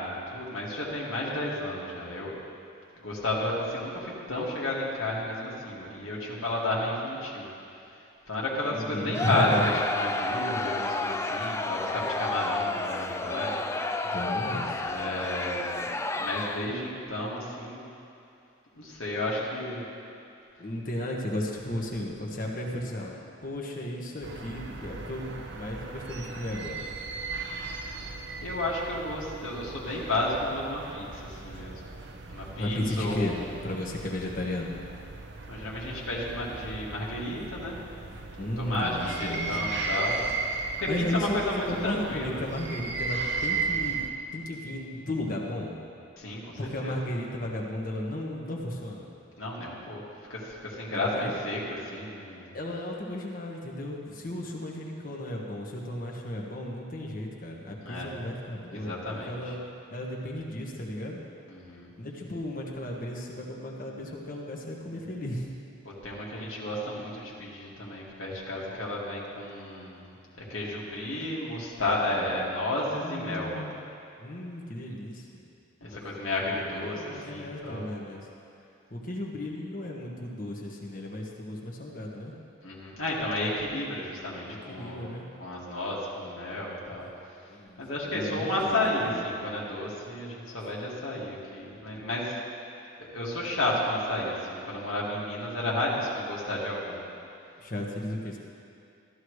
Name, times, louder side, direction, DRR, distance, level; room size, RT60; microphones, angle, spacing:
voice 1, 0.0-2.3 3.0-7.5 8.3-13.6 14.9-15.8 16.2-17.9 18.8-19.8 28.4-31.8 32.3-33.6 35.5-37.8 38.6-40.2 40.7-42.4 46.2-47.0 49.4-50.0 50.3-52.5 57.8-58.1 58.7-59.4 61.5-61.9 65.8-73.5 75.8-77.9 82.6-87.1 87.8-92.4 93.1-97.1, left 1 dB, 80° left, -5 dB, 2.0 m, -32 dB
voice 2, 8.7-9.7 14.1-14.8 20.6-23.1 23.4-26.8 32.6-33.4 33.6-34.7 38.4-39.7 40.9-41.4 41.7-44.0 44.3-45.8 46.6-49.1 50.9-51.4 52.5-59.6 59.9-61.2 62.0-65.5 72.9-73.8 74.2-75.4 75.9-76.2 76.8-78.3 78.9-82.3 84.4-85.3 87.5-89.1 97.6-98.4, left 1 dB, 45° left, -1 dB, 1.4 m, -34 dB
Crowd, 9.1-16.8, left 2 dB, 15° left, 0.3 m, -31 dB
sound 1, 24.2-44.1, right 4 dB, 60° right, 0.8 m, -36 dB
14.0 x 13.5 x 3.2 m, 2.6 s
head